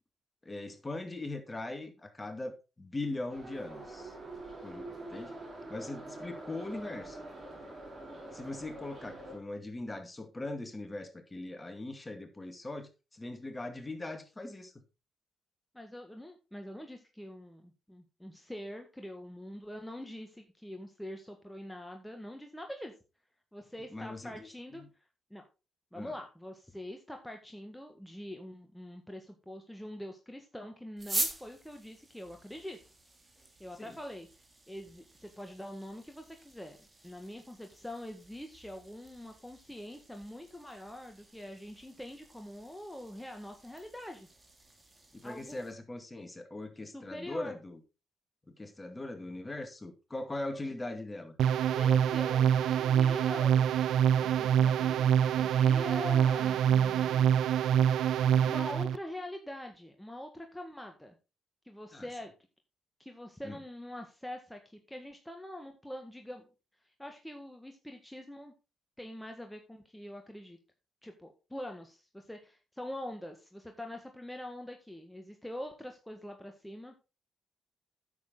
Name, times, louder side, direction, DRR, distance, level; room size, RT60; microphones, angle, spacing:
voice 1, 0.4-4.1 4.6-5.3 5.7-7.2 8.3-14.7 23.9-24.9 25.9-26.1 33.8-33.9 45.1-47.8 48.6-51.4 61.9-62.1 63.4-63.6, left 2 dB, 25° left, 7 dB, 2.2 m, -40 dB
Subway metro underground, 3.3-9.4, right 2 dB, 40° right, 4.3 m, -45 dB
voice 2, 15.7-22.9 23.5-24.8 25.3-25.4 25.9-32.8 33.6-34.3 34.7-36.8 37.0-44.3 45.2-45.6 46.9-47.6 50.3-50.6 51.8-53.7 54.0-55.1 55.4-57.4 58.5-61.1 61.7-62.3 63.0-66.5 67.0-68.5 69.0-70.6 71.0-77.1, left 1 dB, 5° left, 4 dB, 1.7 m, -44 dB
sound 1, 31.0-45.7, right 2 dB, 25° right, 3.1 m, -44 dB
sound 2, 51.4-59.0, right 9 dB, 70° right, 0.4 m, -25 dB
9.4 x 7.3 x 4.0 m, 0.29 s
hypercardioid pair, 50°, 0 cm